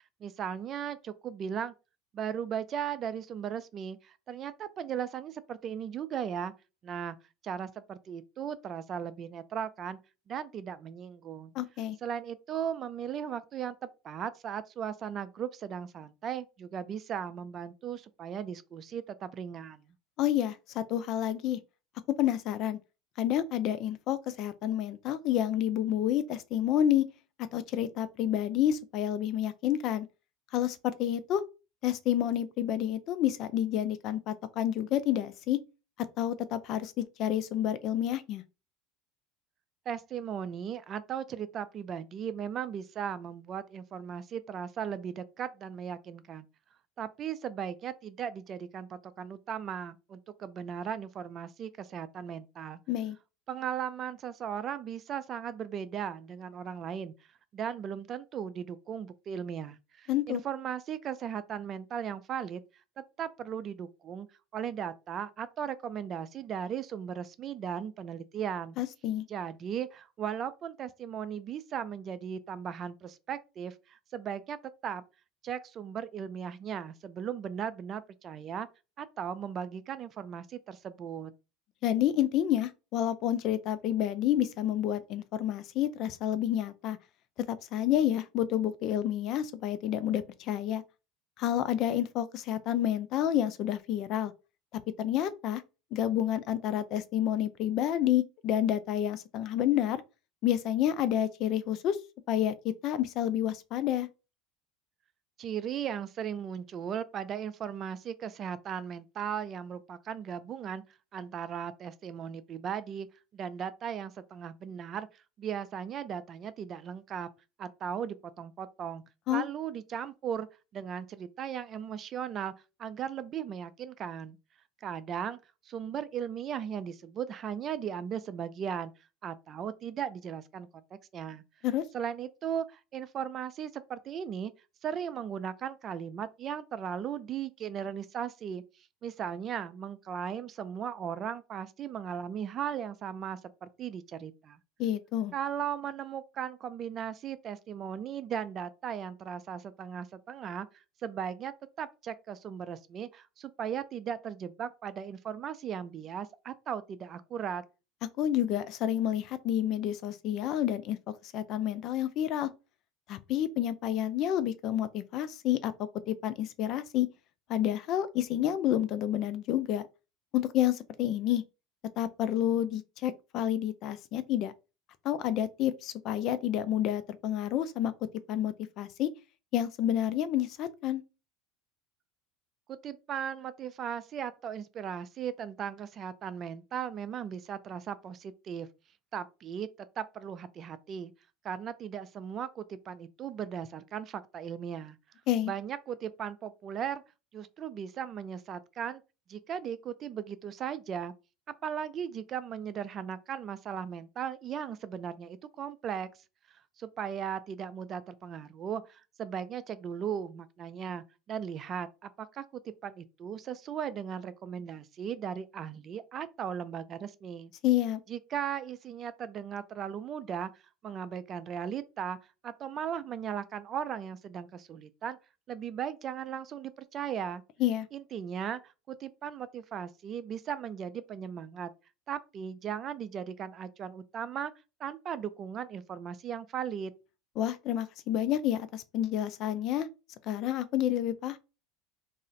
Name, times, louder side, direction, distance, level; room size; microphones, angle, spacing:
voice 1, 0.2-1.7 2.1-6.5 6.8-7.2 7.4-10.0 10.3-11.5 12.0-19.9 39.9-46.5 47.0-52.8 53.5-57.1 57.5-62.6 63.2-64.3 64.5-68.8 69.3-74.6 74.8-75.0 75.4-78.7 79.0-81.3 105.4-110.8 111.1-113.1 113.3-117.3 117.6-119.0 119.3-120.5 120.7-122.5 122.8-124.4 124.8-125.4 125.7-128.9 129.2-130.7 131.1-131.4 131.9-134.5 134.8-138.6 139.0-144.6 145.3-150.7 151.0-157.6 182.7-188.7 189.1-189.7 190.0-191.1 191.4-195.0 195.4-197.0 197.3-199.0 199.3-201.1 201.6-206.1 206.8-217.5 218.1-220.5 220.8-222.2 222.4-225.2 225.5-227.4 227.9-231.7 232.1-234.5 234.8-236.9, right 8 dB, 45° right, 0.3 m, -37 dB
voice 2, 11.5-12.0 20.2-21.6 22.1-22.8 23.2-27.1 27.5-30.1 30.5-31.4 31.8-35.6 36.2-38.4 52.9-53.2 60.1-60.4 68.8-69.3 81.8-87.0 87.5-90.8 91.4-94.3 95.0-95.6 95.9-100.0 100.4-102.0 102.3-104.1 119.3-119.5 131.6-131.8 144.8-145.3 158.2-161.0 161.3-162.5 163.1-165.7 166.1-167.1 167.5-169.9 170.3-171.4 172.0-174.5 175.0-177.9 178.3-179.1 179.5-181.0 195.3-195.5 217.6-218.0 227.6-227.9 237.4-239.9 240.2-241.4, left 11 dB, 55° left, 0.3 m, -29 dB
2.4 x 2.0 x 3.8 m
supercardioid pair, 95°, 0 cm